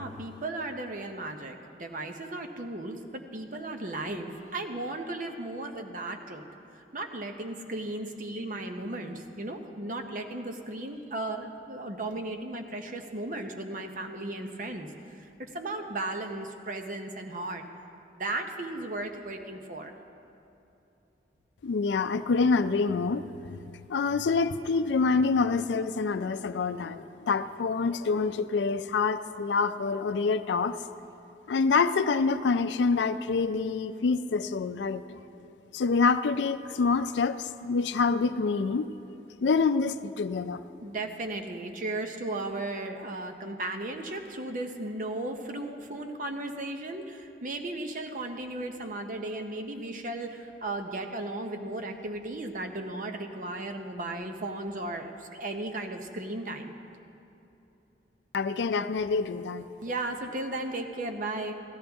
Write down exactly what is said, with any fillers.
People are the real magic. Devices are tools, but people are life. I want to live more with that truth. Not letting screens steal my moments, you know, not letting the screen uh, dominating my precious moments with my family and friends. It's about balance, presence, and heart. That feels worth working for. Yeah, I couldn't agree more. Uh, so let's keep reminding ourselves and others about that. That phones don't replace hearts, laughter, or real talks. And that's the kind of connection that really feeds the soul, right? So we have to take small steps which have big meaning. We're in this together. Definitely. Cheers to our uh, companionship through this no fru- phone conversation. Maybe we shall continue it some other day and maybe we shall uh, get along with more activities that do not require mobile phones or s- any kind of screen time. Uh, we can definitely do that. Yeah, so till then, take care. Bye.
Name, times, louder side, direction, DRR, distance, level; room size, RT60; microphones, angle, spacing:
voice 1, 0.0-6.4 6.9-17.6 18.1-19.9 40.8-56.7 59.8-61.5, right 2 dB, 50° right, 4 dB, 0.8 m, -35 dB
voice 2, 21.6-23.6 23.9-30.8 31.5-35.2 35.7-38.9 39.4-40.6 58.3-59.7, left 4 dB, 85° left, 12 dB, 0.4 m, -26 dB
16.0 x 12.5 x 3.5 m, 2.9 s
head